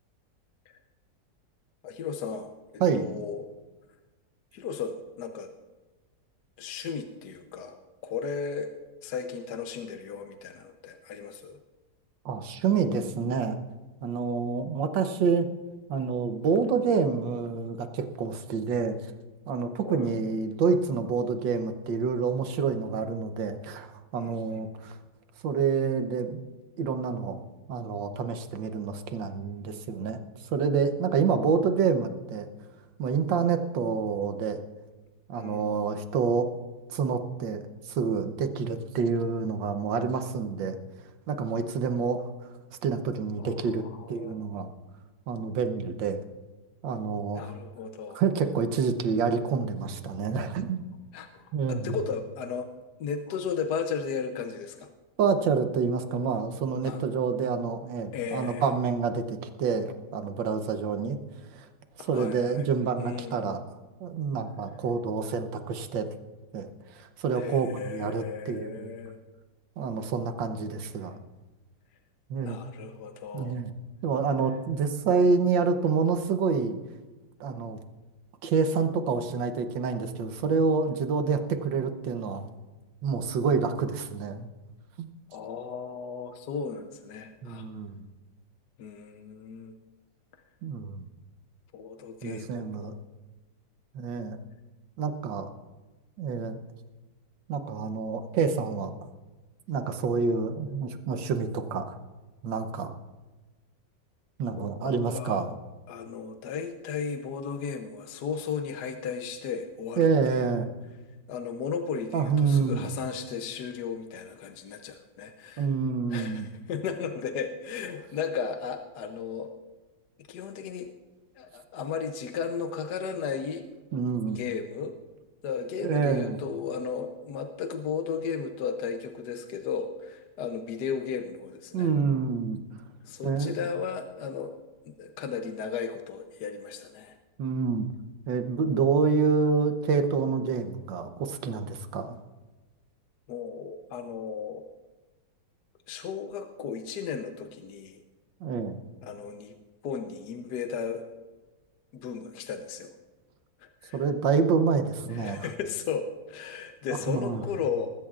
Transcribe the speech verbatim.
あ、ヒロさん、えっはい。と、ヒロさん、なんか趣味っていうか、これ最近楽しんでるよみたいなのってあります？あ、趣味ですね。あの、私、あの、ボードゲームが結構好きで、あの、特にドイツのボードゲームっていろいろ面白いのがあるので、あの、それでいろんなのを、あの、試してみるの好きなんですよね。それで、なんか今、ボードゲームって、もうインターネットで、あうん。の、人を募ってすぐできるっていうのがもうありますんで、なんかもういつでも好きな時にできるっていうのが、あの、便利で、あの、なるほど。結構一時期やり込んでましたね。あ、ってことええ、は、あの、ネット上でバーチャルでやる感じですか？バーチャルといいますか、まあ、そのネットあ、上であの、ええ、あの盤面えが出てきて、あのブラウザ上に、それでーはいはい。順番が来たうん。ら、なんかコードを選択して、えそれを交互にやるっていう、えあの、そんな感じですが。えー、なるほえど。ーでも、あの、実際にやるとものすごい、あの、計算とかをしないといけないんですけど、それを自動でやってくれるっていうのは、もうすごい楽ですね。ああ、そうなんですね。うあ、ん。うーん。うん。ボードゲで、ーム。全部、えーなんか、えーなんかあの、K さんは、なんかそういう趣味とか、なんか、なんかあり僕ますか？は、あの、大体ボードゲームは早々に敗退して終わえるっていう、え、あの、モノポリであ、う言うとすぐ破ん、産して終了みたいな感じになっちゃうのね。うん、なので、なんか、あ、あの、基本的にあ、あまり時間のかからないうん、ゲーム。だからゲーえムで言うえ、と、あの、全くボードゲームとは対極ですけど、あの、ビデオゲームの方ですうね。ん、えそちらえ、は、あの、かなり長いことやりましたね。うん、え、ど、どういう系統のゲームがお好きなんですか？もう、あの、小学校いちねんの時に、ええ、あの、日本にインベーダーブームが来たんですよ。それだいぶ前ですね。そう。で、あ、そのうん、頃、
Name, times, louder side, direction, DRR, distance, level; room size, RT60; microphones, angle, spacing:
voice 1, 1.8-2.5 3.0-3.5 4.5-5.5 6.6-8.7 9.0-11.6 19.8-20.1 24.2-24.6 35.4-35.7 43.4-44.4 47.3-48.2 51.1-52.7 53.0-54.9 56.8-57.0 58.1-58.7 62.0-62.6 63.0-63.6 67.3-69.2 72.4-73.6 85.3-87.6 88.8-89.7 91.7-93.0 104.6-105.5 105.9-110.1 110.5-110.6 111.3-115.7 116.1-119.5 120.3-120.9 121.4-123.7 124.3-124.9 125.4-131.9 133.0-134.6 134.9-137.2 143.3-144.6 145.9-148.0 149.0-149.5 149.8-151.0 151.9-152.9 153.6-154.0 155.1-157.9, left 6 dB, 70° left, 6 dB, 1.3 m, -35 dB
voice 2, 12.2-13.6 14.0-15.5 15.9-19.1 19.5-25.0 25.4-26.4 26.8-27.4 27.7-32.5 33.0-34.6 35.3-36.5 36.9-40.8 41.3-42.3 42.8-44.7 45.3-46.2 46.8-47.5 48.1-50.8 51.5-52.0 55.2-61.2 61.5-61.7 62.0-63.6 64.0-66.1 66.5-69.0 69.8-71.2 72.3-72.6 73.3-73.7 74.0-76.8 77.4-77.8 78.4-82.5 83.0-84.5 85.0-85.1 87.4-88.1 90.6-91.1 92.2-92.9 93.9-94.4 95.0-95.5 96.2-96.6 97.5-98.9 99.7-101.8 102.4-102.9 104.4-105.5 110.0-110.7 112.1-112.9 115.6-116.5 123.9-124.4 125.8-126.4 131.7-132.6 133.2-133.5 137.4-137.9 138.3-142.2 148.4-148.8 153.9-155.5 157.0-157.4, right 5 dB, 85° right, 8 dB, 1.7 m, -27 dB
20.0 x 15.0 x 2.5 m, 1.2 s
omnidirectional pair, 2.0 m